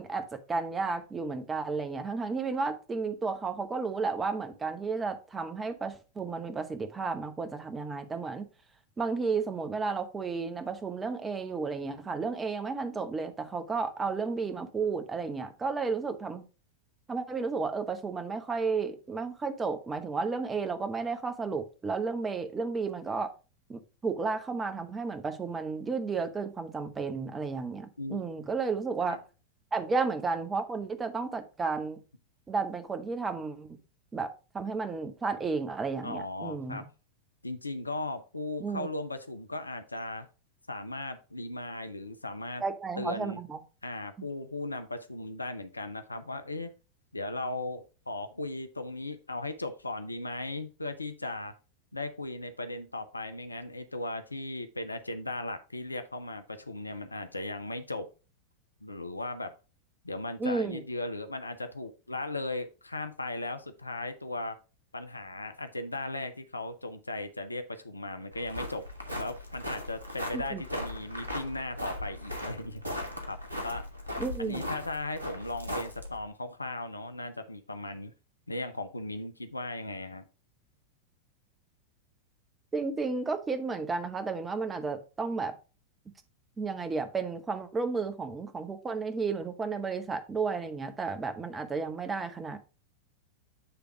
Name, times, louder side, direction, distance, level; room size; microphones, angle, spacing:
voice 1, 0.0-8.5 9.0-16.4 17.1-23.3 23.7-29.2 29.7-32.0 32.5-33.7 34.1-36.9 38.6-38.9 42.6-43.6 60.4-60.8 70.3-70.6 74.2-74.6 82.7-85.6 86.6-92.6, right 4 dB, 15° right, 0.9 m, -32 dB
voice 2, 36.0-36.8 37.4-40.3 40.7-42.6 43.0-43.4 43.8-46.7 47.1-51.5 51.9-58.1 58.8-59.5 60.0-64.6 64.9-68.8 69.2-73.4 73.6-73.9 74.4-78.1 78.5-80.2, left 2 dB, 80° left, 0.6 m, -37 dB
sound 1, 68.3-76.3, left 1 dB, 80° right, 1.3 m, -38 dB
7.9 x 3.4 x 4.6 m
figure-of-eight pair, 90°, 0 cm